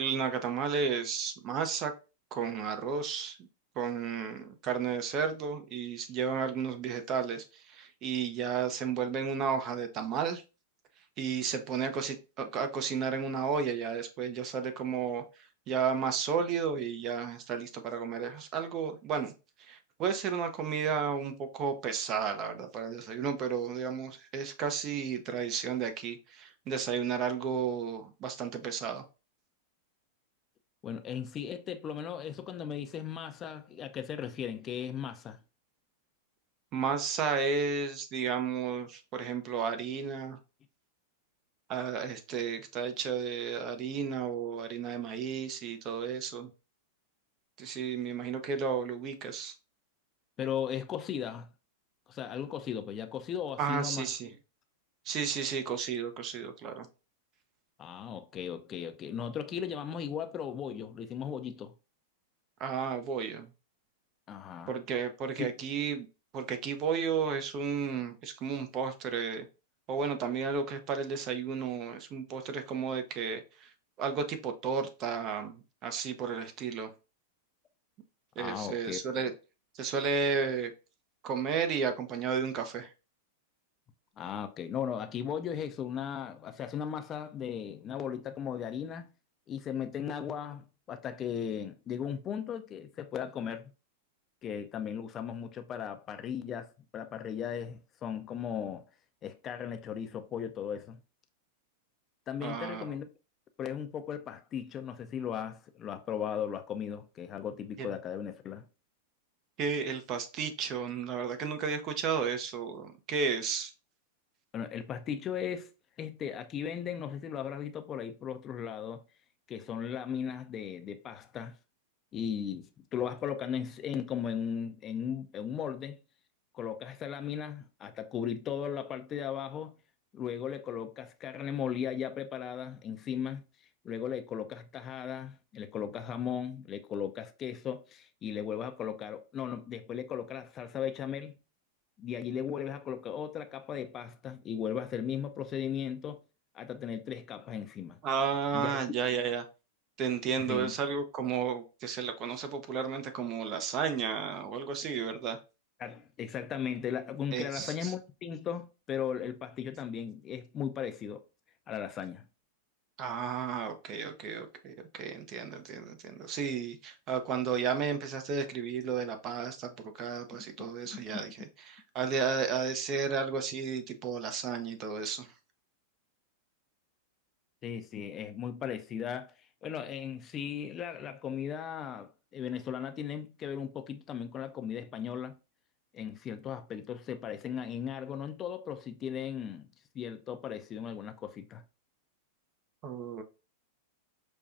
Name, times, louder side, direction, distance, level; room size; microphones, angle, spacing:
voice 1, 0.0-1.9 2.3-3.5 3.8-10.4 11.2-15.2 15.7-19.3 19.6-29.0 36.7-40.4 41.7-46.5 47.6-49.5 53.6-54.3 55.1-56.9 62.6-63.5 64.7-66.1 66.3-69.5 69.9-73.7 74.0-76.9 78.4-79.3 79.7-80.7 81.2-82.9 102.4-102.9 107.8-107.9 109.6-113.7 148.0-149.4 150.0-155.4 157.3-157.9 163.0-169.7 170.0-175.3 192.8-193.2, right 6 dB, 40° right, 0.7 m, -33 dB
voice 2, 30.8-35.4 50.4-51.5 52.1-54.1 57.8-61.7 64.3-64.7 65.4-65.5 78.4-79.0 84.2-89.1 89.5-93.7 94.4-98.8 99.2-101.0 102.3-103.1 103.6-108.6 114.5-115.7 116.0-119.0 119.5-121.6 122.1-126.0 126.5-129.8 130.1-133.4 133.8-141.3 142.0-146.2 146.5-148.0 148.5-148.8 150.4-150.7 155.8-161.2 161.7-162.3 170.6-171.3 177.6-179.3 179.6-185.4 185.9-189.7 189.9-191.6, left 8 dB, 30° left, 0.5 m, -37 dB
5.3 x 2.3 x 2.5 m
hypercardioid pair, 110°, 0 cm